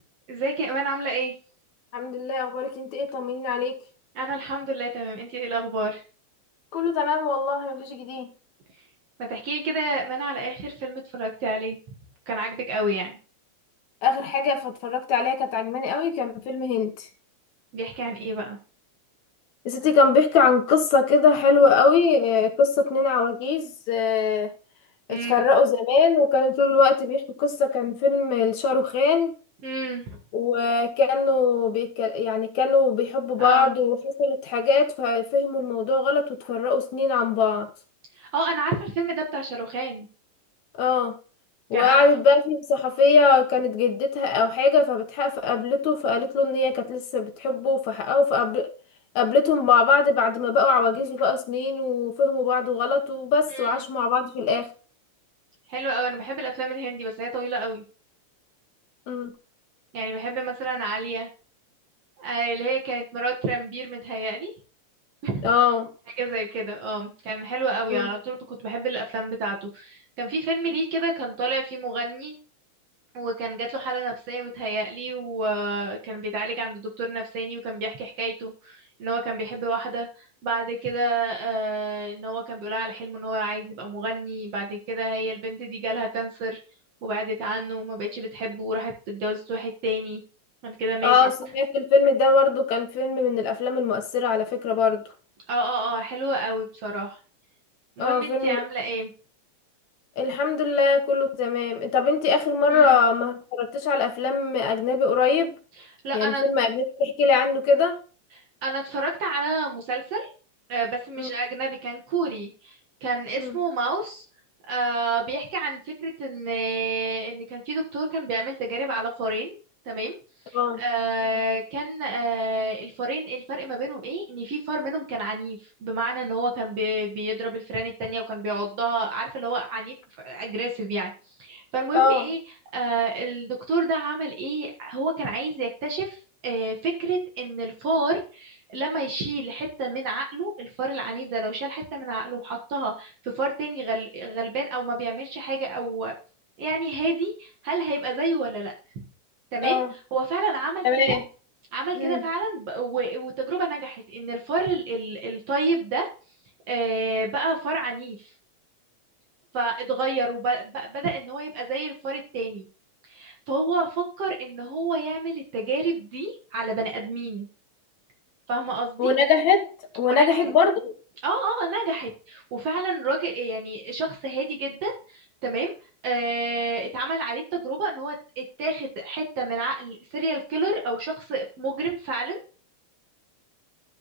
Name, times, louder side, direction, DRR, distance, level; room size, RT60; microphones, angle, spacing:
voice 1, 0.3-1.4 4.2-6.0 9.2-11.8 12.3-13.2 17.7-18.6 25.1-25.5 29.6-30.2 33.4-33.7 38.1-40.1 41.7-42.2 53.5-53.8 55.7-57.8 59.9-61.3 62.2-64.5 65.2-65.5 66.2-72.4 73.1-86.6 87.0-90.2 90.6-91.1 95.5-97.2 98.0-99.1 102.7-103.0 105.8-106.4 108.3-110.3 110.7-114.2 114.7-119.6 119.9-120.2 120.5-129.9 130.2-131.1 131.4-132.4 132.7-146.1 146.6-149.0 149.5-151.2 151.7-156.1 156.7-158.3 159.5-162.7 163.1-167.5 168.5-169.1 170.0-170.5 171.2-175.7 176.0-182.5, right 2 dB, 55° right, 1 dB, 2.5 m, -29 dB
voice 2, 1.9-3.8 6.7-8.3 14.0-17.1 19.7-24.5 25.1-29.3 30.3-37.7 40.8-41.2 41.7-48.7 49.2-54.7 59.1-59.3 65.4-65.9 67.9-68.1 91.0-95.0 98.0-98.6 100.2-105.5 106.1-108.0 111.2-111.3 113.3-113.6 120.5-120.8 131.9-132.3 149.6-149.9 150.8-151.2 152.0-152.2 169.0-169.7 169.9-170.9, left 4 dB, 65° left, 4 dB, 2.5 m, -22 dB
13.5 x 5.0 x 4.1 m, 0.37 s
omnidirectional pair, 3.6 m